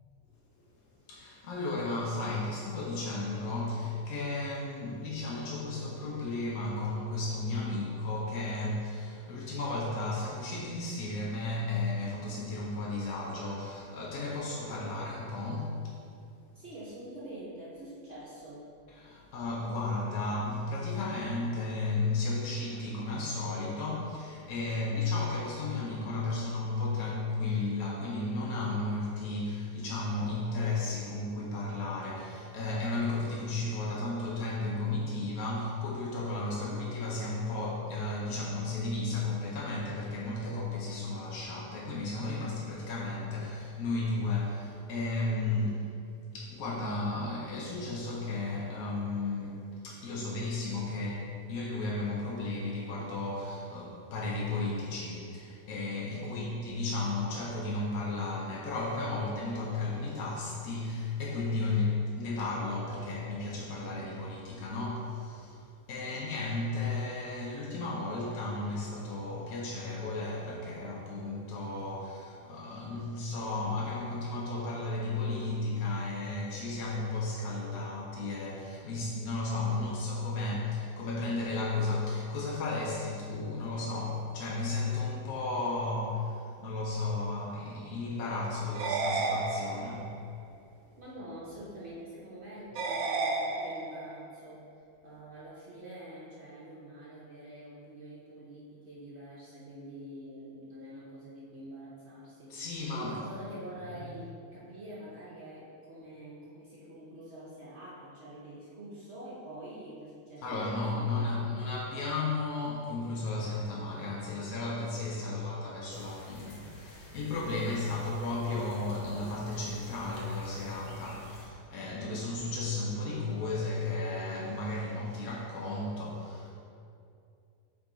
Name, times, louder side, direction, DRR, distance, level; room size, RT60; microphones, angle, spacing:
voice 1, 1.1-15.9 19.0-45.7 46.3-90.1 102.5-103.2 104.0-104.1 110.4-126.5, left 3 dB, 70° left, -4 dB, 1.3 m, -34 dB
voice 2, 14.7-15.2 16.5-18.7 24.8-25.1 36.5-36.9 45.4-45.9 56.1-56.6 63.8-64.3 66.0-66.2 79.6-80.1 91.0-94.7 95.0-110.6 110.9-111.8 115.2-115.5 117.5-117.7 121.9-122.4, right 1 dB, 50° right, -7 dB, 1.1 m, -46 dB
sound 1, 88.7-90.2 92.8-94.2, right 3 dB, 85° right, 1.2 m, -32 dB
sound 2, 115.9-121.5, left 1 dB, 90° left, 1.6 m, -51 dB
7.6 x 3.9 x 3.9 m, 2.5 s
omnidirectional pair, 1.5 m